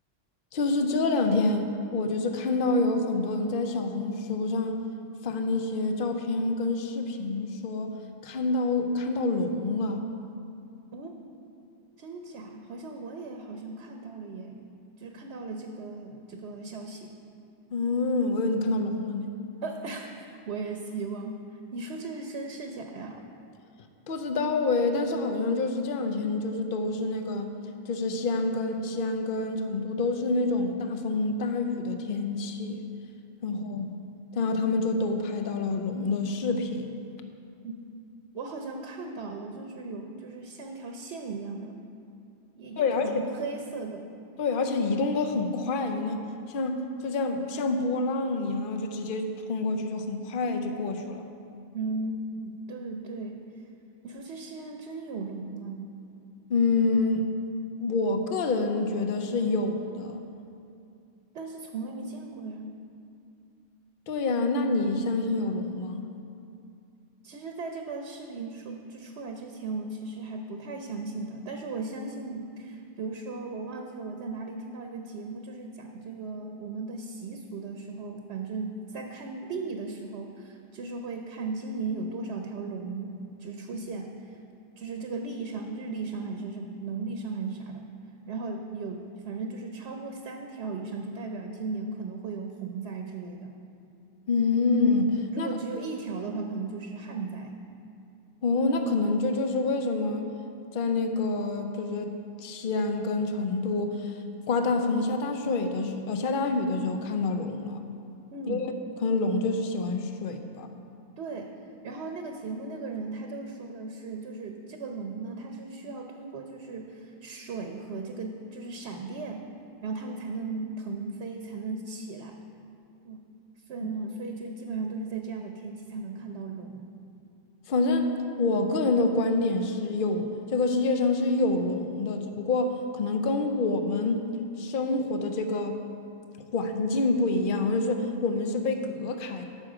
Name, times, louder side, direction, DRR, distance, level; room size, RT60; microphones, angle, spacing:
voice 1, 0.5-4.9 5.2-7.9 8.2-10.1 17.7-19.3 24.1-27.5 27.9-32.8 33.4-34.1 34.3-37.0 42.8-43.1 44.4-51.3 56.5-57.4 57.8-60.2 64.1-66.0 94.3-95.5 98.4-100.3 100.7-104.2 104.5-107.8 108.5-108.7 109.0-110.7 127.7-128.1 128.4-135.8 136.5-139.4, left 3 dB, 50° left, 6 dB, 0.8 m, -27 dB
voice 2, 12.0-14.6 15.0-17.1 19.6-23.2 37.6-37.7 38.3-41.9 42.6-44.1 51.7-53.4 54.0-55.9 61.3-62.7 67.2-84.3 84.8-87.8 88.3-93.5 95.3-97.5 108.3-108.7 111.2-111.5 111.8-119.5 119.8-122.4 123.0-123.2 123.7-126.9, right 3 dB, 65° right, 3 dB, 1.0 m, -37 dB
13.0 x 6.2 x 4.9 m, 2.5 s
omnidirectional pair, 1.2 m